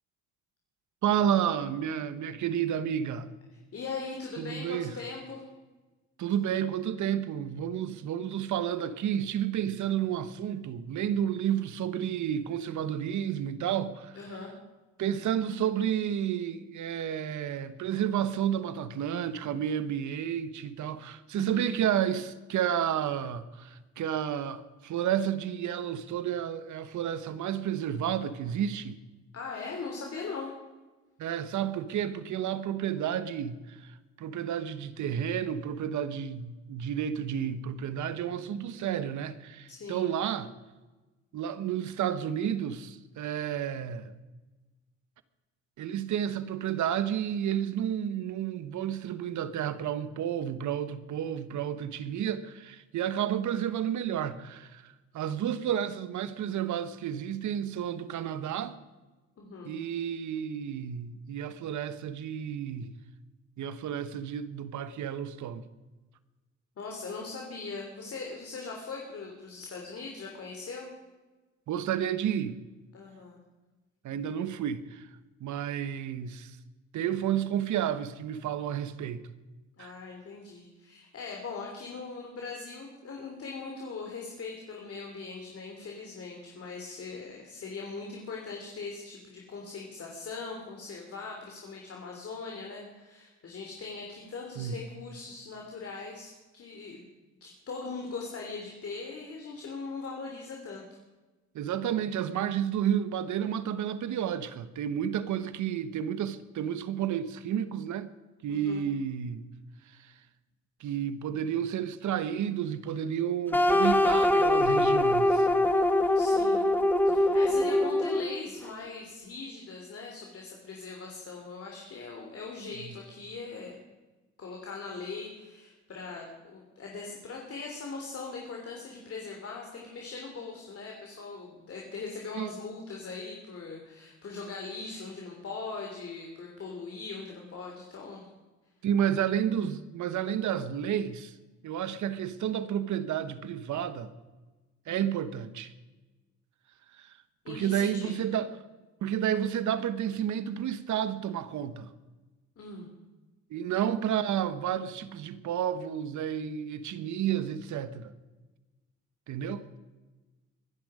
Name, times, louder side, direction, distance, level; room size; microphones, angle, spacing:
voice 1, 1.0-3.3 4.4-5.0 6.2-14.2 15.0-29.0 31.2-40.5 41.3-44.1 45.8-58.8 59.6-62.9 63.6-65.6 71.7-72.6 74.0-75.1 75.4-76.6 76.9-79.2 79.8-79.9 94.6-94.8 101.5-108.1 108.4-109.5 109.9-110.1 110.8-115.5 122.8-122.9 132.3-132.5 138.8-141.3 141.6-144.1 144.9-145.7 147.0-147.1 147.5-148.6 149.0-151.9 153.5-158.1 159.3-159.6, right 9 dB, 75° right, 1.2 m, -31 dB
voice 2, 3.7-5.4 14.1-14.5 21.4-21.7 29.3-30.5 39.7-40.0 59.4-59.7 66.8-70.9 72.9-73.4 79.8-97.0 97.4-100.8 108.5-108.8 116.1-116.6 117.0-123.8 124.4-138.3 147.4-148.3 152.6-152.9, left 4 dB, 50° left, 3.2 m, -40 dB
sound 1, 113.5-118.5, left 1 dB, 5° left, 1.6 m, -23 dB
23.0 x 10.5 x 5.0 m
cardioid pair, 90°, 30 cm